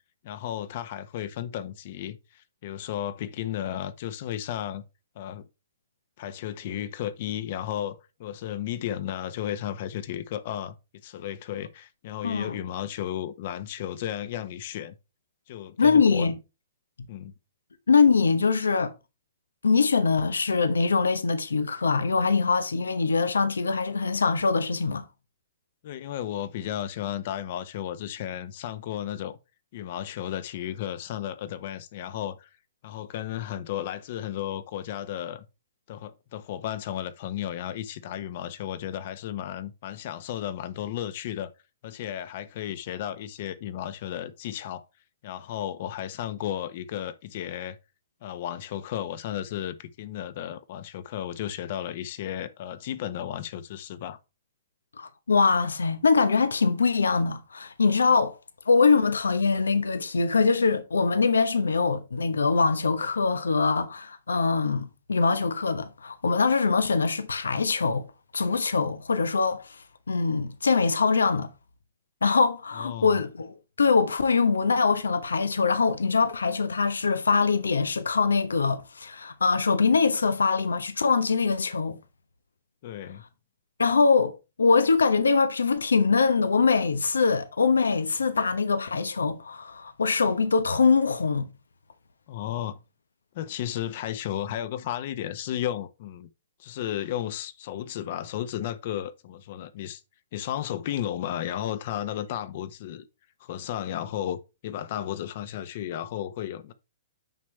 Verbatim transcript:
然后它还会分等级，比如说 beginner 啊就是会上呃排球体育课一，然后如果是 medium 呢，就会上排球体育课二，以此类推。然后也有羽哦，毛球、篮球这样让你选，就那跟国你嗯。那你就是你选的是哪种类型的体育课啊？因为我还挺好奇，因为你觉得上体育课还是个很享受的事情嘛。对，因为我比较喜欢打羽毛球，我之前上过那种羽毛球的体育课，上的 advanced，然后然后跟很多来自很多国家的的伙的伙伴成为了朋友，然后一起打羽毛球，我觉得还是蛮蛮享受的，蛮多乐趣的，而且还可以学到一些羽毛球的技巧。然后我还上过一个一节呃网球课，我上的是 beginner 的网球课，我就学到了一些呃基本的网球知识吧。哇塞，那感觉还挺不一样的。你知道我为什么讨厌那个体育课？就是我们那边是没有那个网球课和嗯羽毛球课的，我们当时只能选的是排球、足球或者说嗯健美操这样的。然后我哦，对我迫于无奈，我选了排球。然后你知道排球它是发力点是靠那个呃手臂内侧发力嘛，去撞击那个球。对。然后我就感觉那块皮肤挺嫩的，我每次我每次打那个排球，我手臂都通红。哦，那其实排球还有个发力点是用，嗯，就是用手指吧，手指那个怎么说呢？你你双手并拢嘛，然后它那个大拇指合上，然后你把大拇指放下去，然后会有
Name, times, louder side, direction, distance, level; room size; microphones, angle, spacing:
voice 1, 0.2-4.8 5.2-5.5 6.2-10.7 11.0-15.0 15.5-16.3 17.1-17.3 25.8-29.4 29.7-32.5 32.8-35.5 35.9-41.5 41.8-44.8 45.2-47.8 48.2-54.2 72.7-73.2 82.8-83.2 92.3-92.8 93.3-96.3 96.6-100.0 100.3-103.1 103.4-106.7, left 11 dB, 55° left, 1.1 m, -34 dB
voice 2, 12.2-12.6 15.8-16.3 17.9-18.9 19.6-25.0 55.0-58.4 58.7-68.0 68.3-69.6 70.1-71.5 72.2-82.0 83.8-84.3 84.6-91.5, left 4 dB, 85° left, 1.0 m, -23 dB
9.3 x 6.3 x 3.3 m
hypercardioid pair, 120°, 0 cm